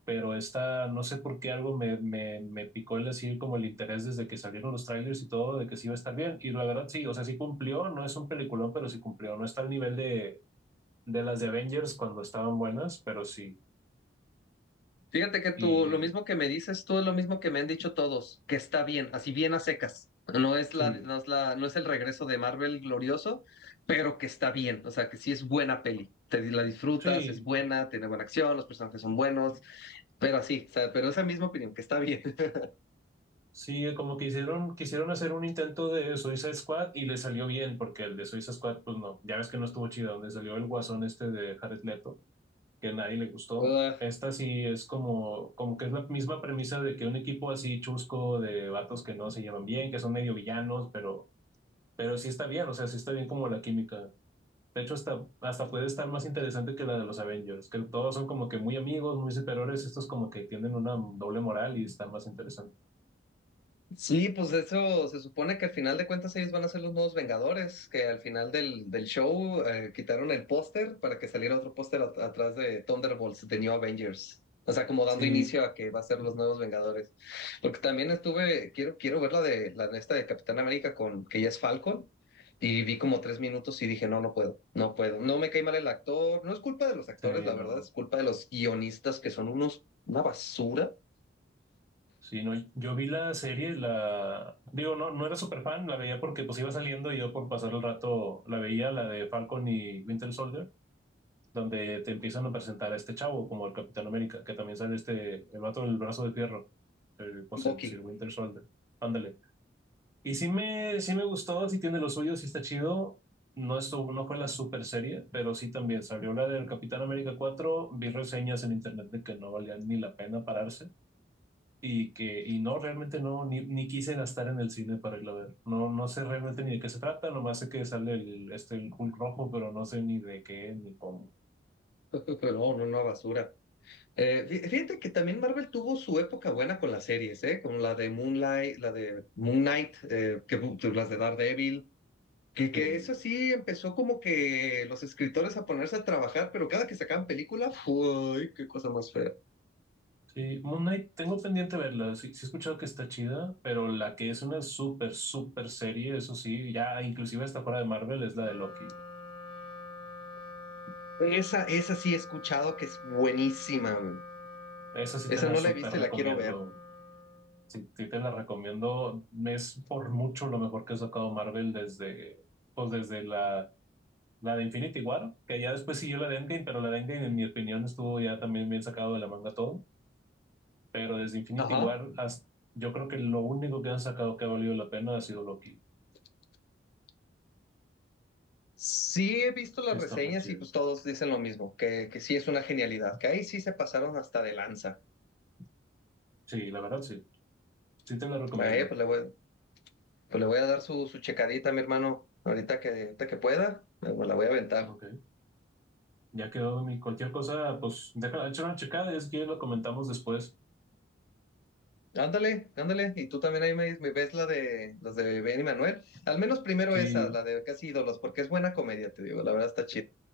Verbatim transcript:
pero esta, no sé por qué algo me, me, me picó el decir como el interés desde que salieron los trailers y todo, de que sí iba a estar bien. Y la verdad sí, o sea, sí cumplió, no es un peliculón, pero sí cumplió. No está al nivel de, de las de Avengers cuando estaban buenas, pero sí. Fíjate que tú, lo Y mismo que me dices tú es lo mismo que me han dicho todos, que está bien, así bien a secas. No es la, sí, no es la, no es el regreso de Marvel glorioso, pero que está bien, o sea, que sí es buena peli. Te la disfrutas, es sí, buena, tiene buena acción, los personajes son buenos, pero así, o sea, pero esa misma opinión, que está bien. sí, como que hicieron, quisieron hacer un intento de Suicide Squad y le salió bien, porque el de Suicide Squad, pues no, ya ves que no estuvo chido, donde salió el guasón este de Jared Leto, que a nadie le gustó. Ah, Esta sí es como, como que es la misma premisa de que un equipo así chusco de vatos que no se llevan bien, que son medio villanos, pero, pero sí está bien, o sea, sí está bien como la química. De hecho, hasta, hasta puede estar más interesante que la de los Avengers, que todos son como que muy amigos, muy superiores, estos como que tienen una doble moral y está más interesante. sí, pues eso se supone que al final de cuentas ellos van a ser los nuevos Vengadores, que al final del, del show eh, quitaron el póster para que saliera otro póster at- atrás de Thunderbolts, de New Avengers. O sea, como dando Sí, inicio a que va a ser los nuevos Vengadores. Porque también estuve, quiero, quiero ver la de la de esta de Capitán América con que ya es Falcon. Y vi como tres minutos y dije, no, no puedo, no puedo. No me cae mal el actor, no es culpa de los sí, actores, la verdad, es no. culpa de los guionistas que son unos, una basura. Sí, no, yo vi la serie, la... Digo, no, no era súper fan, la veía porque pues iba saliendo y yo por pasar el rato la veía, la de Falcon y Winter Soldier, donde te empiezan a presentar a este chavo como el Capitán América, que también sale este, el vato del brazo de fierro, el, pues, el, sí, Bucky. el Winter Soldier, ándale. Y sí me, sí me gustó, sí tiene lo suyo, sí está chido, no, estuvo, no fue la super serie, pero sí también salió la del Capitán América cuatro, vi reseñas en internet de que no valía ni la pena pararse. Y que, y no, realmente no, ni, ni quise gastar en el cine para irlo a ver. No, no sé realmente ni de qué se trata, nomás sé que sale el, este, el Hulk rojo, pero no sé ni de qué ni cómo. No, no, una basura. Eh, fí- fíjate que también Marvel tuvo su época buena con las series, ¿eh? Como la de Moonlight, la de Moon Knight, eh, que, las de Daredevil, que, que Sí, eso sí empezó como que los escritores a ponerse a trabajar, pero cada que sacaban película, ¡uy, qué cosa más fea! sí, Moon Knight, tengo pendiente verla, sí, sí he escuchado que está chida, pero la que es una súper, súper serie, eso sí, ya inclusive está fuera de Marvel, es la de Loki. Esa, esa sí he escuchado que es buenísima, güey. Esa sí te Esa la no la he súper visto y la quiero ver. recomiendo. Sí, sí te la recomiendo. Es por mucho lo mejor que ha sacado Marvel desde, pues desde la, la de Infinity War, que ya después siguió la de Endgame, pero la de Endgame, en mi opinión, estuvo ya también bien sacado de la manga todo. Pero desde Infinity Ajá. War, hasta- yo creo que lo único que han sacado que ha valido la pena ha sido Loki. Sí he visto las Está muy reseñas y chido. pues todos dicen lo mismo, que, que sí es una genialidad, que ahí sí se pasaron hasta de lanza. Sí, la verdad sí. Sí te la Eh, recomiendo. pues le voy, pues le voy a dar su, su checadita a mi hermano, ahorita que, ahorita que pueda, me la voy a aventar. Ok. Ya quedó mi cualquier cosa, pues déjala echar una checada y es que lo comentamos después. Ándale, ándale, y tú también ahí me, me ves la de las de Ben y Manuel. Al menos primero esa, Sí, la de Casi Ídolos, porque es buena comedia, te digo, la verdad está chida.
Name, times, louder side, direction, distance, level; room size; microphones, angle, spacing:
voice 1, 0.1-10.4 11.1-13.5 15.6-16.1 20.8-21.0 27.0-27.4 33.5-42.2 42.8-43.7 44.0-51.2 52.0-54.1 54.7-62.7 75.2-75.5 87.2-87.8 92.2-100.7 101.5-106.6 107.2-108.6 109.0-109.3 110.2-113.1 113.6-120.9 121.8-131.3 142.7-143.1 150.4-158.9 164.9-166.7 167.7-172.4 172.8-173.7 174.4-179.8 180.9-182.4 182.8-185.8 189.9-190.6 196.5-197.2 198.1-198.9 204.8-205.2 206.3-210.5 216.9-217.3, right 1 dB, 15° right, 0.9 m, -34 dB
voice 2, 15.1-20.0 20.3-32.7 43.6-44.0 64.0-74.3 74.7-82.1 82.6-89.8 90.1-90.9 107.6-108.0 132.1-133.5 133.9-141.8 142.6-149.3 161.2-164.2 165.3-166.6 181.6-181.9 188.8-194.9 198.5-199.3 200.3-202.2 202.5-204.9 212.1-220.0, left 4 dB, 60° left, 0.4 m, -31 dB
Wind instrument woodwind instrument, 158.3-167.9, left 3 dB, 30° left, 1.1 m, -46 dB
4.5 x 2.7 x 2.9 m
head